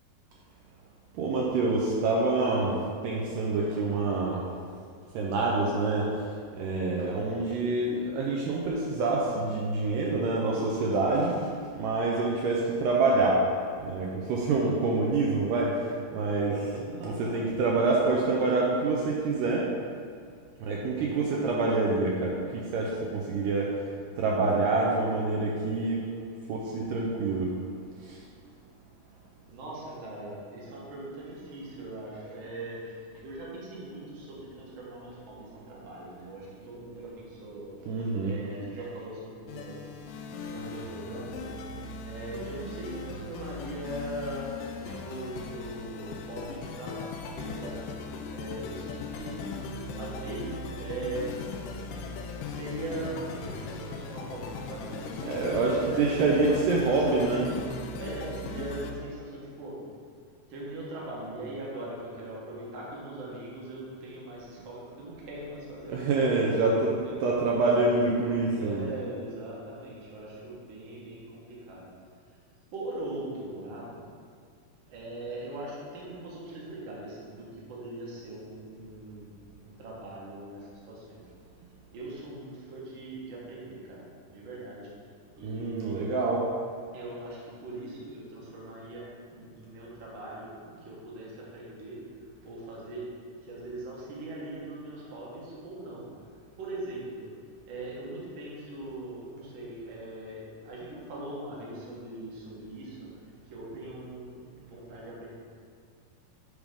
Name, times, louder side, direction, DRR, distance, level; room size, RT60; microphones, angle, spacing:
voice 1, 1.1-2.8 3.0-4.5 5.1-6.2 6.5-13.4 13.8-16.6 16.9-19.7 20.6-23.7 24.2-26.0 26.5-27.5 28.0-28.2 37.8-38.4 55.2-57.5 65.9-68.9 85.4-86.5, right 3 dB, 75° right, -3 dB, 2.1 m, -26 dB
voice 2, 16.4-17.3 20.9-21.5 25.7-26.6 29.5-37.7 38.2-39.8 40.5-41.6 42.0-47.9 48.3-49.4 50.0-51.3 52.4-59.7 60.5-67.6 68.6-71.9 72.7-74.0 74.9-81.2 81.9-84.9 85.3-86.0 86.9-92.0 92.4-93.0 93.4-96.0 96.6-97.3 97.7-105.3, right 1 dB, 50° right, -5 dB, 1.6 m, -41 dB
sound 1, 39.5-58.9, left 4 dB, 80° left, 2.1 m, -38 dB
8.0 x 3.6 x 5.1 m, 2.2 s
omnidirectional pair, 4.2 m